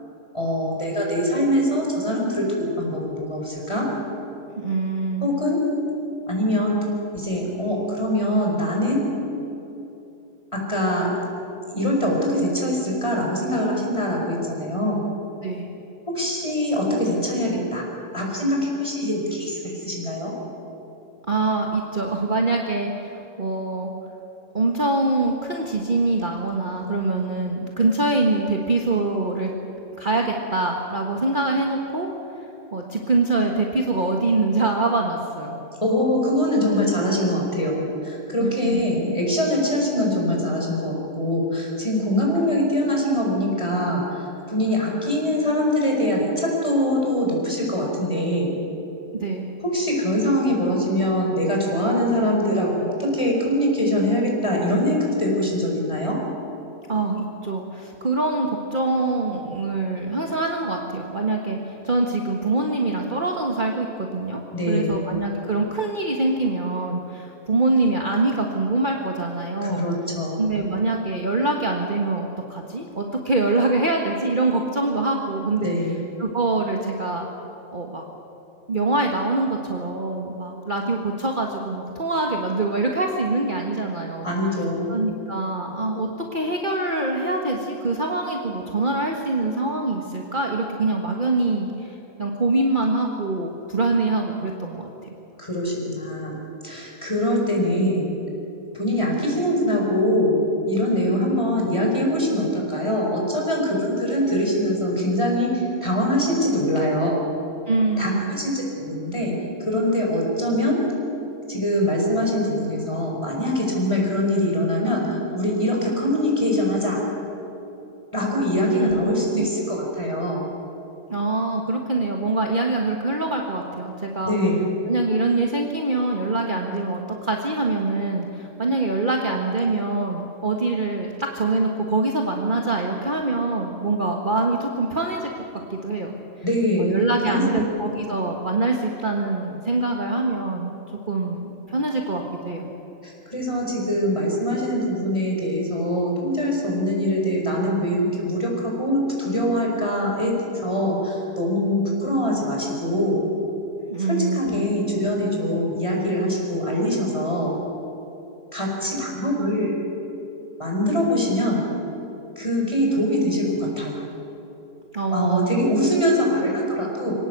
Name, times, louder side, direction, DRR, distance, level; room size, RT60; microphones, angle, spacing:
voice 1, 0.3-3.9 5.2-5.7 6.3-6.9 7.1-9.1 10.5-11.1 11.7-15.0 16.1-17.8 18.1-20.3 35.8-48.5 49.6-56.2 64.5-65.0 69.6-70.4 75.6-76.0 84.2-85.0 95.4-96.3 96.6-98.1 98.7-100.4 100.7-107.2 108.0-109.4 109.6-110.8 111.5-117.0 118.1-120.4 124.2-124.6 136.4-136.9 137.3-137.6 143.0-153.2 154.0-157.6 158.5-159.7 160.6-161.6 162.4-164.0 165.1-167.1, equal, 20° left, -1 dB, 5.2 m, -23 dB
voice 2, 4.6-5.3 15.4-15.7 21.3-23.9 24.5-29.5 30.0-32.1 32.7-35.6 38.4-38.8 49.1-49.5 56.9-64.4 64.7-69.9 70.4-75.7 76.2-77.3 77.7-78.0 78.7-84.3 84.9-94.9 107.7-108.3 118.8-119.1 119.3-119.5 121.1-124.4 124.9-135.3 135.7-136.5 136.8-140.8 141.1-142.7 153.9-154.6 164.9-165.5, right 2 dB, 30° right, 1 dB, 1.7 m, -24 dB
26.0 x 18.0 x 8.2 m, 2.9 s
omnidirectional pair, 1.7 m